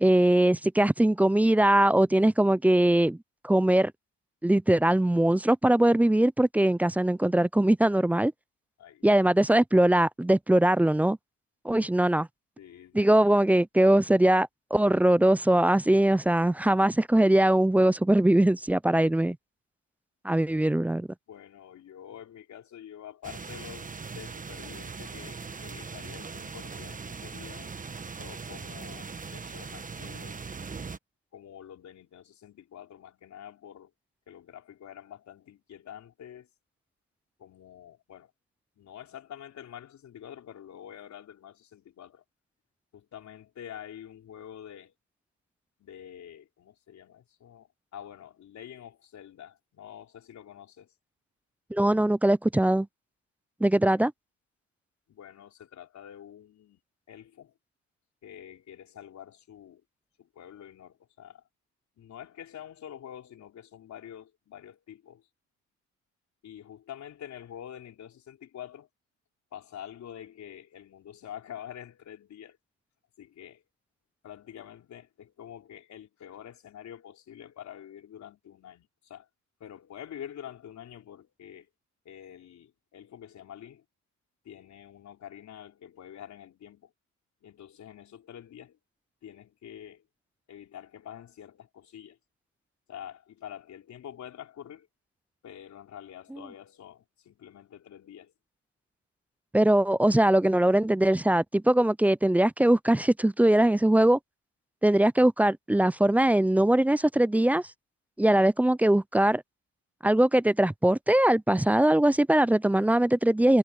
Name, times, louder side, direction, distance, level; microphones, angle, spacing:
voice 1, 0.0-3.2 3.4-3.9 4.4-8.3 9.0-11.2 11.6-12.3 12.9-19.4 20.2-21.1 51.7-52.9 53.6-54.1 99.5-104.2 104.8-107.6 108.2-109.4 110.0-113.6, right 1 dB, 5° right, 0.3 m, -21 dB
voice 2, 12.6-13.3 21.3-27.8 28.2-30.4 31.3-33.9 34.3-36.5 37.4-38.3 38.8-42.2 42.9-44.9 45.8-50.9 53.8-54.0 55.1-56.8 57.1-57.5 58.2-59.8 60.2-61.4 62.0-65.3 66.4-68.9 69.5-72.6 73.2-73.6 74.2-79.3 79.6-81.7 82.0-83.9 84.4-86.9 87.4-88.8 89.2-90.0 90.5-92.2 92.9-94.9 95.4-98.3, left 10 dB, 65° left, 4.3 m, -46 dB
sound 1, 23.2-31.0, right 5 dB, 25° right, 1.3 m, -40 dB
cardioid pair, 90°, 30 cm